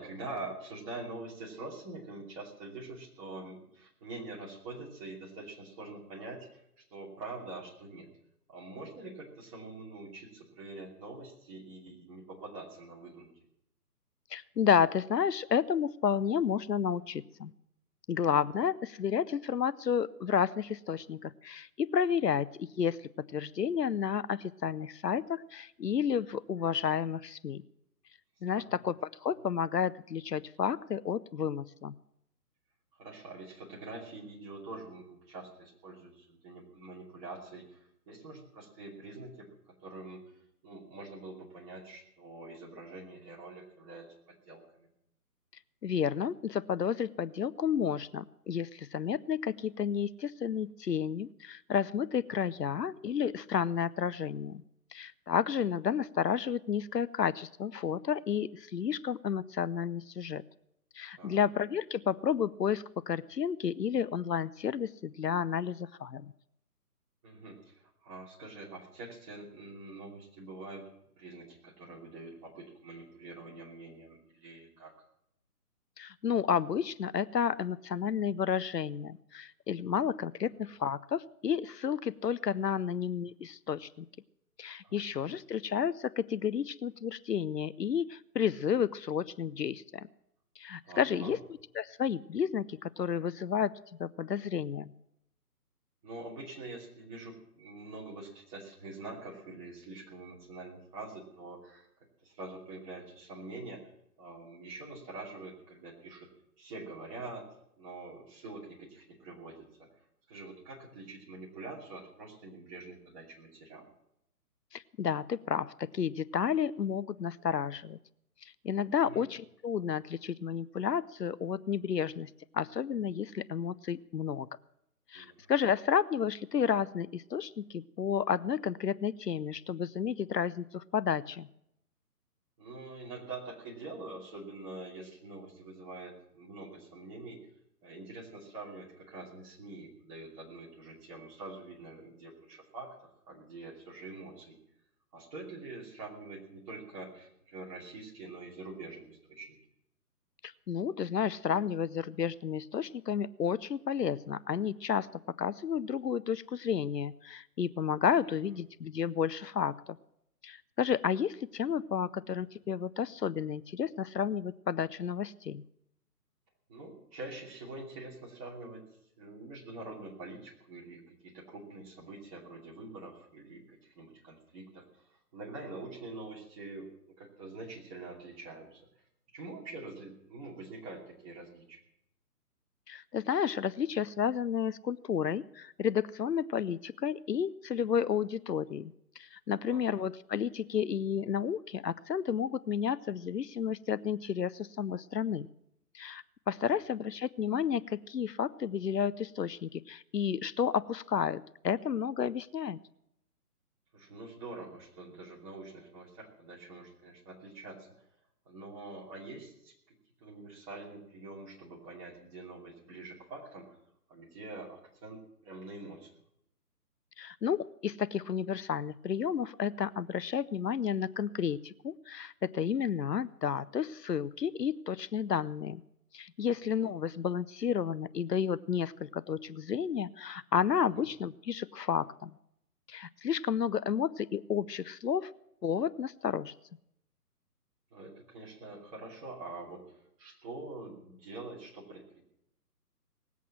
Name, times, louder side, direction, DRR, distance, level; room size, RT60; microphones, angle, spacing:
voice 1, 0.0-8.1 8.5-13.3 28.4-28.8 32.9-40.2 40.6-44.9 61.1-61.4 67.2-70.9 71.2-74.9 84.8-85.0 90.9-91.4 96.0-101.9 102.2-103.9 104.2-106.3 106.6-107.5 107.8-109.9 110.3-113.9 118.9-119.3 125.1-125.5 132.6-137.4 137.8-144.6 145.1-149.6 158.2-158.3 162.1-162.2 166.7-168.8 169.2-178.8 179.3-181.8 189.7-189.8 196.6-196.7 203.9-208.0 208.4-209.7 210.2-213.8 214.1-216.1 226.4-226.6 230.9-231.1 237.9-242.2, right 2 dB, 20° right, -3 dB, 2.9 m, -45 dB
voice 2, 14.3-17.5 18.1-27.6 28.4-28.9 29.2-31.9 45.8-54.6 54.9-60.4 60.9-66.3 76.0-84.1 84.6-90.1 90.6-91.4 91.8-93.7 94.0-94.9 114.7-118.0 118.4-124.5 125.1-131.5 150.4-155.1 155.4-160.0 160.4-165.6 182.9-188.9 189.2-195.5 195.9-202.8 217.2-225.8 226.1-232.3 232.9-235.3 235.6-236.5, left 8 dB, 80° left, 18 dB, 0.6 m, -31 dB
18.5 x 8.3 x 7.3 m, 0.78 s
figure-of-eight pair, 145°, 48 cm